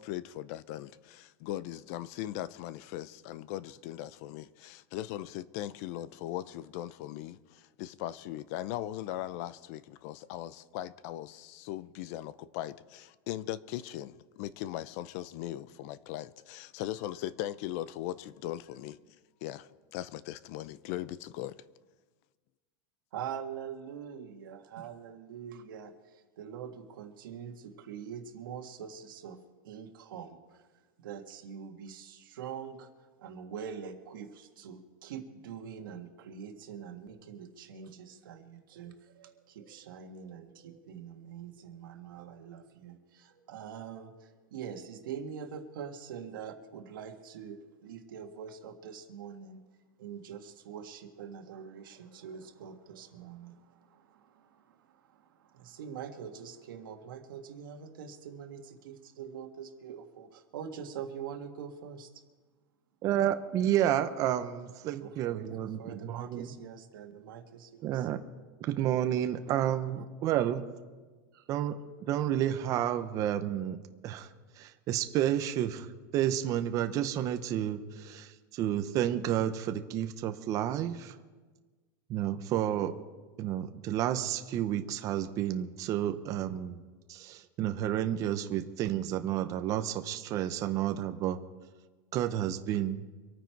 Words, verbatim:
prayed for that, and God is, I'm seeing that manifest, and God is doing that for me. I just want to say thank you, Lord, for what you've done for me this past few weeks. I know I wasn't around last week because I was quite, I was so busy and occupied in the kitchen making my Assumptions meal for my clients. So I just want to say thank you, Lord, for what you've done for me. Yeah, that's my testimony. Glory be to God. Hallelujah, hallelujah. The Lord will continue to create more sources of income, that you will be strong and well equipped to keep doing and creating and making the changes that you do. Keep shining and keep being amazing. Manuel, I love you. Um, yes, is there any other person that would like to lift their voice up this morning in just worship and adoration to his God this morning? I see Michael just came up. Michael, do you have a testimony to give to the Lord this beautiful? Oh, Joseph, you want to go first? Uh, yeah, um, thank you everyone. Good the morning. Mic is yours then. The mic is yours. Yeah, good morning. Um, well, don't don't really have um a special testimony, but I just wanted to to thank God for the gift of life. You know, for you know the last few weeks has been so um you know horrendous with things and all that, lots of stress and all that, but God has been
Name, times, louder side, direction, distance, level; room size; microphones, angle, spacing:
voice 1, 0.0-19.0 19.4-21.6, left 13 dB, 45° left, 0.5 m, -39 dB
voice 2, 23.1-29.4 29.6-30.6 31.0-32.9 33.2-49.6 50.0-62.2 65.0-68.1 69.9-70.0 70.4-70.5 71.3-71.5, right 7 dB, 85° right, 1.7 m, -44 dB
voice 3, 63.0-66.5 67.8-68.2 68.6-70.7 71.5-74.3 74.6-81.2 82.1-83.0 83.4-86.8 87.1-91.4 92.1-93.0, right 11 dB, 30° right, 0.8 m, -31 dB
25.0 x 9.3 x 4.6 m
supercardioid pair, 160°, 11 cm